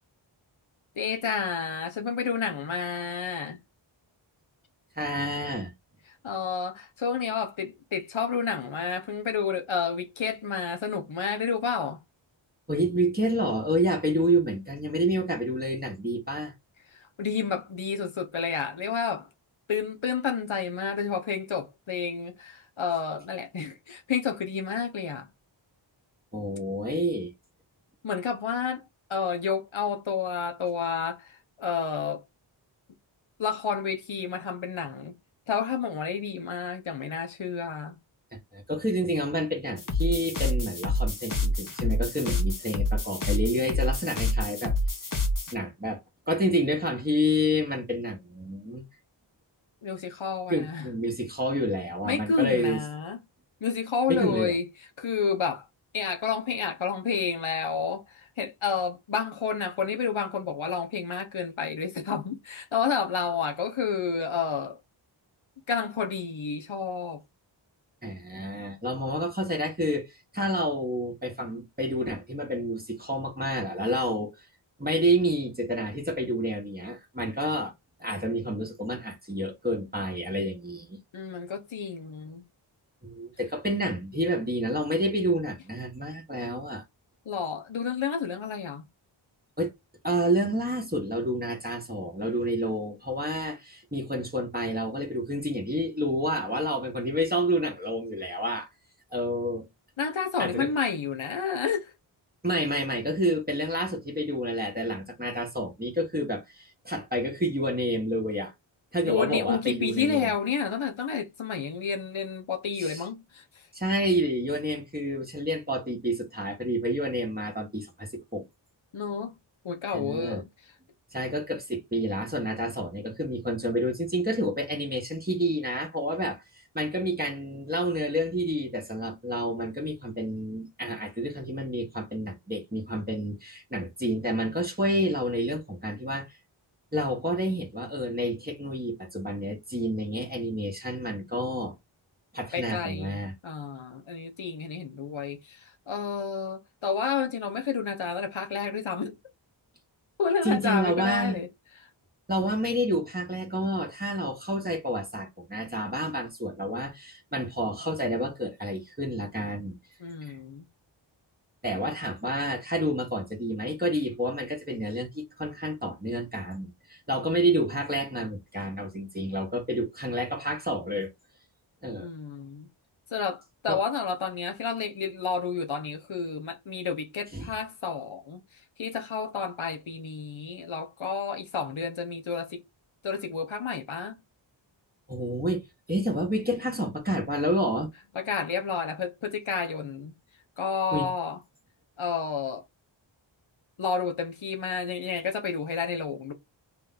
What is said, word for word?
เจ๊จ๋าฉันเพิ่งไปดูหนังมาค่ะเออช่วงนี้แบบติดติดชอบดูหนังมาเพิ่งไปดูเอ่อวิกเก็ตมาสนุกมากได้ดูเปล่าโอ้ยวิกเก็ตหรอเอออยากไปดูอยู่เหมือนกันยังไม่ได้มีโอกาสไปดูเลยหนังดีป่ะดีมแบบดีสุดๆไปเลยอะเรียกว่าแบบตื่นตื่นตันใจมากโดยเฉพาะเพลงจบเพลงเอ่อนั่นแหละเพลงจบคือดีมากเลยอะโอ้ยเหมือนกับว่าเอ่อยกเอาตัวตัวเอ่อละครเวทีมาทำเป็นหนังแล้วทำออกมาได้ดีมากอย่างไม่น่าเชื่อ อ่ะก็คือจริงๆแล้วมันเป็นหนังที่เป็นเหมือนละครเพลงกึ่งๆใช่ไหมก็คือเหมือนมีเพลงประกอบไปเรื่อยๆจะลักษณะคล้ายๆแบบหนังแบบก็จริงๆด้วยความที่มันเป็นหนังมิวสิคอลกึ่งนะมิวสิคอลอยู่แล้วอ่ะไม่กึ่งมันก็เลยนะมิวสิคอลเลไม่ถึงเลยยเหรอคือแบบเออะก็ร้องเพลงเอะก็ร้องเพลงแล้วเห็นเออบางคนนะคนที่ไปดูบางคนบอกว่าร้องเพลงมากเกินไปด้วยซ้ำแต่ว่าสำหรับเราอ่ะก็คือเออกำลังพอดีชอบอ่าเรามองว่าก็เข้าใจได้คือถ้าเราไปฟังไปดูหนังที่มันเป็นมิวสิคอลมากๆอ่ะแล้วเราไม่ได้มีเจตนาที่จะไปดูแนวเนี้ยมันก็อาจจะมีความรู้สึกว่ามันอาจจะเยอะเกินไปอะไรอย่างนี้ อืมมันก็จริงอืมแต่ก็เป็นหนังที่แบบดีนะเราไม่ได้ไปดูหนังนานมากแล้วอ่ะหรอดูเรื่องเรื่องล่าสุดเรื่องอะไรอ่ะเอ้ยเออเรื่องล่าสุดเราดูนาจาสองเราดูในโรงเพราะว่ามีคนชวนไปเราก็เลยไปดูคือจริงๆอย่างที่รู้ว่าว่าเราเป็นคนที่ไม่ชอบดูหนังโรงอยู่แล้วอ่ะเออน่าจะสอนอาจจะด้วยนี่มันใหม่อยู่นะ ใหม่ใหม่ใหม่ก็คือเป็นเรื่องล่าสุดที่ไปดูนั่นแหละแต่หลังจากนาจาสองนี้ก็คือแบบถัดไปก็คือ Your Name เลยอ่ะถ้าเกิดว่าบอโยนเนี่ยโอ้กว่าไปกี่ปีที่แล้ดูในโรงวเนี่ยตั้งแต่ตั้งแต่สมัยยังเรียนเรียนปอตรีอยู่เลยมั้งใช่ Your Name คือฉันเรียนปอตรีปีสุดท้ายพอดีเพราะ Your Name มาตอนปีสองพันสิบหก เนาะโหยเก่าเวอร์เออใช่ก็เกือบสิบปีแล้วส่วนนาจาโสเนี่ยก็คือมีคนชวนไปดูจริงๆก็ถือว่าเป็นแอนิเมชันที่ดีนะเพราะว่าแบบมันก็มีการเล่าเนื้อเรื่องที่ดีแต่สำหรับเรามันก็มีความเป็นอ่าอาจจะด้วยความที่มันมีความเป็นหนังเด็กมีความเป็นหนังจีนแต่มันก็ช่วยเราในเรื่องของการที่ว่าเราก็ได้เห็นว่าเออในเทคโนโลยีปัจจุบันเนี้ยจีนในแง่แอนิเมชันมันก็พัฒนาไปไกลไปมากอ่าอันนี้จริงอันนี้เห็นด้วยเออแต่ว่าจริงๆเราไม่เคยดูนาจาตั้งแต่ภาคแรกด้วยซ้ำพูดเรื่องจนาจาไปก็ได้ริงๆเราว่า เลยเราว่าไม่ได้ดูภาคแรกก็ถ้าเราเข้าใจประวัติศาสตร์ของนาจาบ้างบางส่วนเราว่ามันพอเข้าใจได้ว่าเกิดอะไรขึ้นละกันอืมแต่ว่าถามว่าถ้าดูมาก่อนจะดีไหมก็ดีเพราะว่ามันก็จะเป็นเนื้อเรื่องที่ค่อนข้างต่อเนื่องกันเราก็ไม่ได้ดูภาคแรกมาเหมือนกันเอาจริงๆเราก็ไปดูครั้งแรกก็ภาคสองเลยเอออืมสำหรับแต่ก็ว่าสำหรับตอนเนี้ยที่เราเล็งรอดูอยู่ตอนนี้คือมันมี The Wicked ภาคสองที่จะเข้าตอนปลายปีนี้แล้วก็อีกสองเดือนจะมี Jurassic Jurassic World ภาคใหม่ปะ โอ้ยเอ๊ะแต่ว่าวิกเก็ตภาคสองประกาศวันแล้วเหรอประกาศเรียบร้อยแล้วพฤพฤศจิกายนก็อุ้ยเออรอดูเต็มที่มากยังยังไงก็จะไปดูให้ได้ในโรง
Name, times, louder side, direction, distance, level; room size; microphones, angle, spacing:
voice 1, 1.0-3.6 6.2-12.0 16.9-19.3 19.7-25.3 28.0-28.8 29.1-32.2 33.4-35.1 35.5-38.0 49.8-50.9 52.0-53.2 53.6-54.6 55.0-55.7 55.9-64.8 65.7-67.2 81.1-82.4 87.3-88.9 100.0-101.9 109.0-113.4 118.9-119.3 119.6-120.5 142.5-149.2 150.2-151.5 160.0-160.7 172.0-172.7 173.1-182.6 183.0-184.1 188.1-190.1 190.6-191.4 192.0-192.6 193.8-196.3, left 6 dB, 80° left, 0.9 m, -30 dB
voice 2, 5.0-5.7 12.7-16.5 26.3-27.3 38.5-44.7 45.5-46.0 46.3-48.8 50.5-52.8 54.1-54.6 68.0-74.3 74.8-77.7 78.0-81.0 83.0-86.8 89.6-89.7 90.0-98.7 99.1-99.7 100.4-100.7 102.4-108.5 108.9-110.3 112.8-113.0 113.7-118.4 119.9-120.4 121.1-126.4 126.7-136.3 136.9-141.7 142.3-143.3 150.4-151.4 152.3-159.8 161.6-171.1 171.8-172.1 173.7-173.8 177.3-177.5 185.1-185.6 185.9-187.9 190.9-191.1, equal, 20° right, 1.7 m, -29 dB
sound 1, 39.8-45.5, left 1 dB, 45° left, 1.2 m, -27 dB
3.4 x 3.1 x 3.8 m
wide cardioid pair, 65°, 47 cm